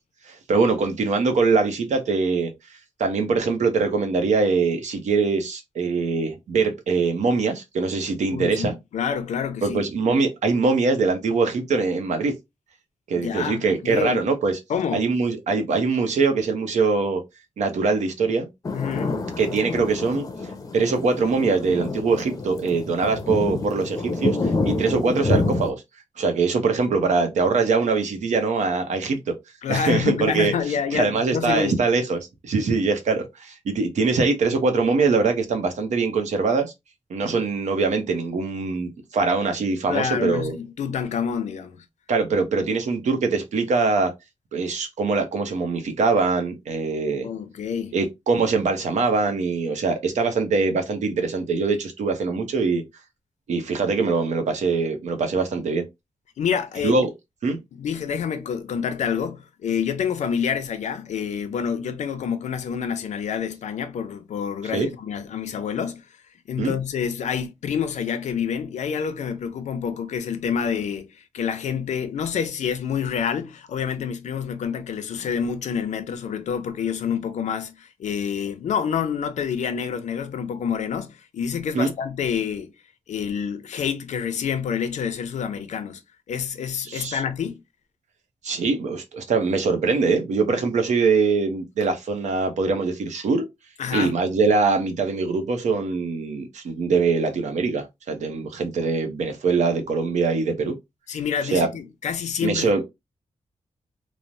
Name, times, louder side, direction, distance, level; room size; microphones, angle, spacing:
voice 1, 0.3-2.5 3.0-8.7 9.6-12.3 13.1-14.6 14.9-17.2 17.6-18.5 19.4-20.3 20.7-25.8 26.2-29.3 29.7-36.7 37.1-40.5 42.1-44.1 44.5-47.3 47.9-52.8 53.5-55.8 56.8-57.1 57.4-57.6 64.7-64.9 66.6-66.7 81.7-81.9 86.8-87.2 88.4-93.5 93.9-100.8 101.5-101.7 102.4-102.8, right 4 dB, 85° right, 0.7 m, -23 dB
voice 2, 8.3-9.8 13.1-14.3 14.7-15.1 18.7-19.2 29.6-31.8 39.9-41.8 47.2-48.0 56.4-57.1 57.5-66.0 66.5-82.7 83.1-86.0 86.3-87.6 93.8-94.2 101.1-102.7, left 7 dB, 85° left, 0.5 m, -27 dB
sound 1, 18.7-25.7, left 2 dB, 30° left, 0.5 m, -27 dB
3.1 x 2.0 x 2.5 m
wide cardioid pair, 135°, 12 cm